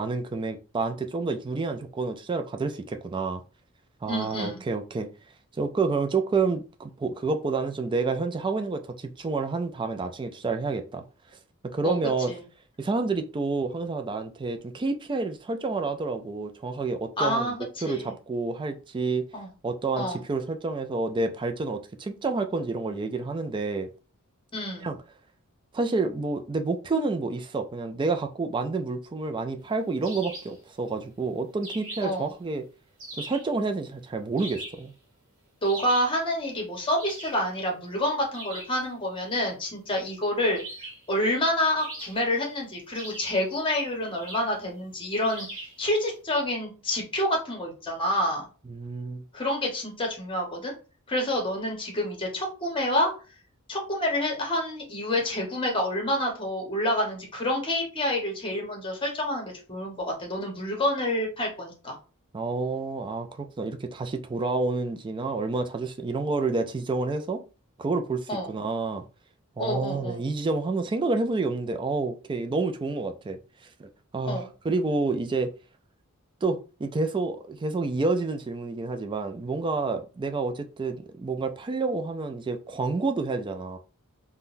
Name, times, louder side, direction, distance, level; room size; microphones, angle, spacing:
voice 1, 0.0-3.4 4.0-5.1 5.6-11.0 11.6-12.3 12.8-19.3 19.6-23.9 24.8-25.0 25.7-32.6 33.2-34.9 48.7-49.2 62.3-67.4 67.8-69.0 69.6-73.4 73.8-73.9 74.1-75.5 76.4-83.8, right 3 dB, 20° right, 0.3 m, -29 dB
voice 2, 4.1-4.6 11.8-12.0 12.3-12.4 17.2-17.6 17.8-18.1 19.3-19.5 20.0-20.2 24.5-24.9 32.0-32.3 35.6-40.6 41.1-48.5 49.3-50.7 51.1-53.1 53.7-61.9 68.3-68.5 69.6-70.2 74.3-74.5, left 1 dB, 25° left, 1.0 m, -28 dB
sound 1, 30.0-30.6 31.6-32.2 33.0-33.5 34.4-34.9 35.6-36.2 37.0-37.5 38.3-38.8 40.6-41.1 41.8-42.4 42.9-43.5 44.2-44.6 45.3-45.8, right 1 dB, 60° right, 1.0 m, -40 dB
3.7 x 2.2 x 2.5 m
head